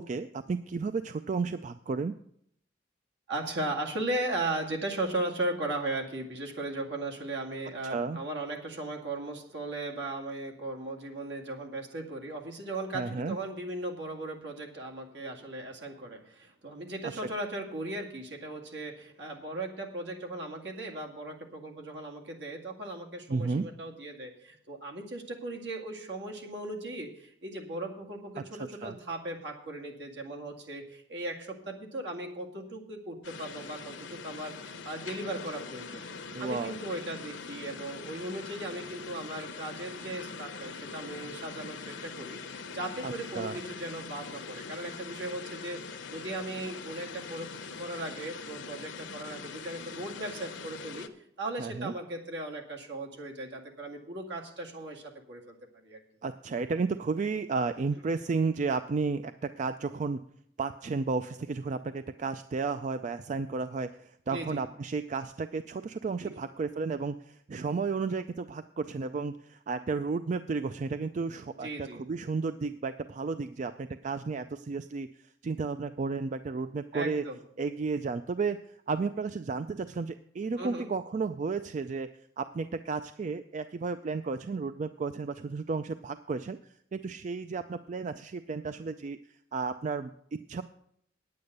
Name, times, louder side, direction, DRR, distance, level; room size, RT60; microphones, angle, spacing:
voice 1, 0.0-2.1 7.8-8.2 12.9-13.4 17.0-17.1 23.3-23.6 28.5-29.0 36.3-36.8 43.0-43.6 51.6-51.9 56.2-60.2 60.6-75.1 75.4-77.2 77.6-82.1 82.4-86.6 86.9-89.2 89.5-90.6, right 4 dB, 40° right, 11 dB, 0.3 m, -33 dB
voice 2, 3.3-36.0 36.4-51.1 51.4-56.0 64.3-64.6 66.2-66.3 71.6-72.0 76.9-77.4 80.6-80.9, right 2 dB, 70° right, 0 dB, 2.1 m, -37 dB
sound 1, 33.2-51.1, left 5 dB, 90° left, 0.9 m, -43 dB
9.5 x 8.7 x 6.6 m, 0.70 s
head